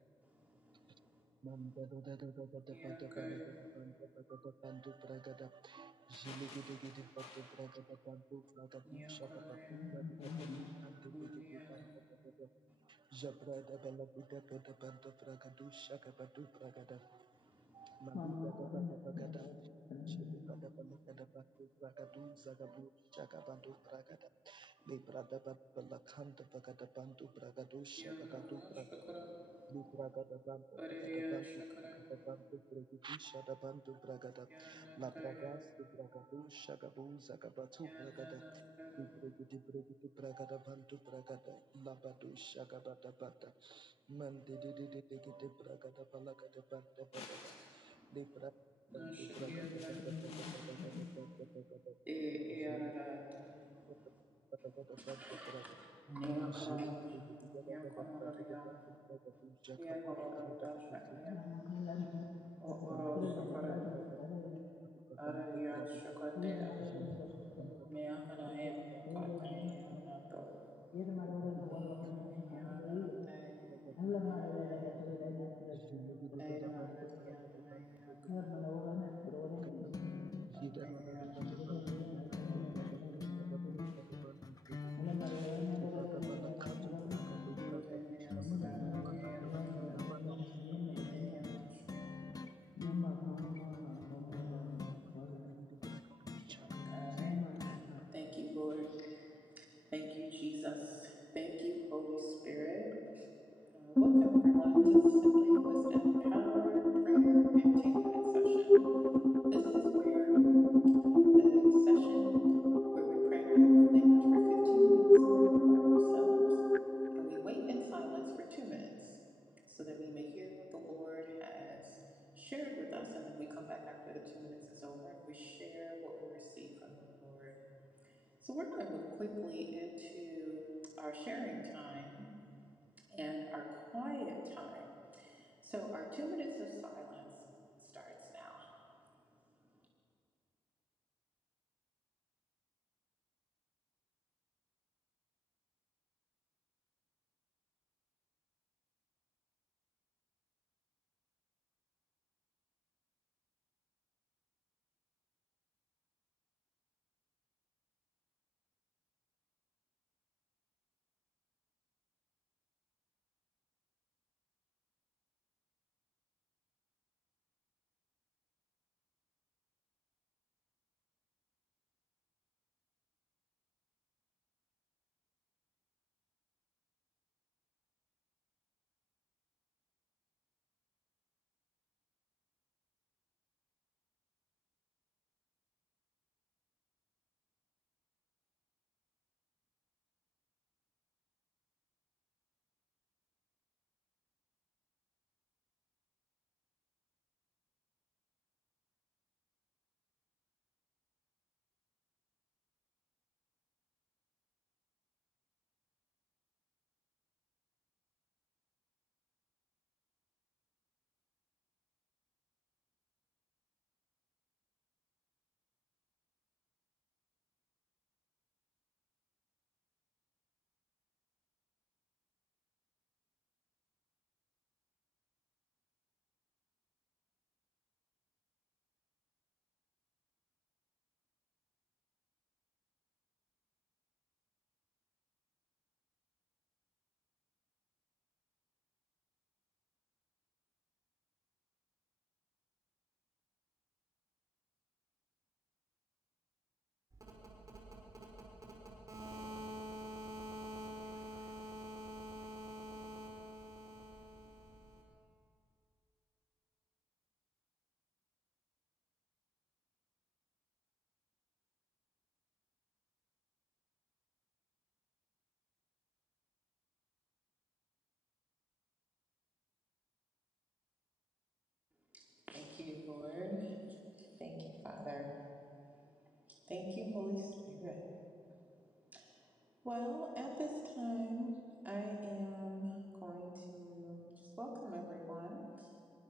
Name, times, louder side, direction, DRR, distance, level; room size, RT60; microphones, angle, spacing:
voice 1, 0.2-1.2 1.5-1.8 2.7-3.8 8.8-9.9 11.1-12.0 13.2-13.3 17.3-18.2 22.0-22.3 23.5-23.7 24.8-24.9 28.0-29.9 30.8-32.2 34.5-35.6 37.8-39.3 47.8-48.5 48.9-50.1 52.1-54.2 55.0-58.9 59.8-61.6 62.6-63.3 63.5-63.8 65.2-66.7 67.9-71.0 71.5-75.0 76.4-78.6 80.5-82.1 84.9-85.1 87.6-90.0 90.9-92.2 93.9-95.2 96.5-97.4 97.7-97.8 98.1-99.0 99.5-119.2 119.6-127.6 128.0-132.3 132.6-132.7 133.0-137.4 137.8-138.7 272.1-275.3 276.6-278.1 279.1-279.6 279.8-281.6 281.8-286.0, equal, 15° right, -2 dB, 5.3 m, -46 dB
voice 2, 1.4-3.4 3.7-10.6 11.0-11.8 12.4-12.5 12.9-17.3 17.7-19.5 20.1-28.9 29.7-30.6 31.0-31.5 32.1-38.4 39.0-39.8 40.2-47.2 47.7-48.5 48.9-50.1 50.7-51.3 51.5-51.9 52.7-52.9 54.6-55.6 56.5-56.8 57.5-58.3 58.6-59.8 60.1-60.5 62.9-63.3 63.9-64.0 65.1-65.4 65.8-65.9 66.9-67.2 67.6-67.7 73.7-73.9 75.9-78.2 80.5-81.8 82.3-82.4 82.7-83.3 83.5-83.8 84.2-84.4 84.7-84.9 85.3-85.5 86.0-86.8 87.1-87.8 88.4-88.5 89.0-89.1 89.4-89.5 89.9-90.4 95.1-96.7, right 5 dB, 50° right, 16 dB, 0.7 m, -51 dB
voice 3, 6.1-7.4 9.7-10.8 18.1-19.6 19.9-20.6 47.1-47.5 49.0-51.2 55.4-55.5 61.2-62.3 62.7-62.9 63.1-64.6 66.4-67.7 68.2-70.3 70.9-73.2 74.0-75.8 76.0-76.2 76.5-77.5 78.3-80.3 81.2-84.0 85.0-87.5 88.4-91.6 92.8-95.5 97.2-98.0 98.7-99.1, left 5 dB, 90° left, 1 dB, 2.0 m, -44 dB
sound 1, 79.9-80.5 81.4-81.6 81.9-82.0 82.3-85.4 86.2-86.8 87.1-87.9 88.3-90.2 91.0-91.2 91.4-91.6 91.9-92.5 92.8-95.0 95.8-97.8 98.8-98.9, left 4 dB, 40° left, 1.2 m, -45 dB
sound 2, 104.0-118.4, left 1 dB, 5° left, 0.5 m, -27 dB
sound 3, 247.1-255.0, equal, 35° right, 5.6 m, -48 dB
24.0 x 22.5 x 7.1 m, 2.5 s
cardioid pair, 75°, 10 cm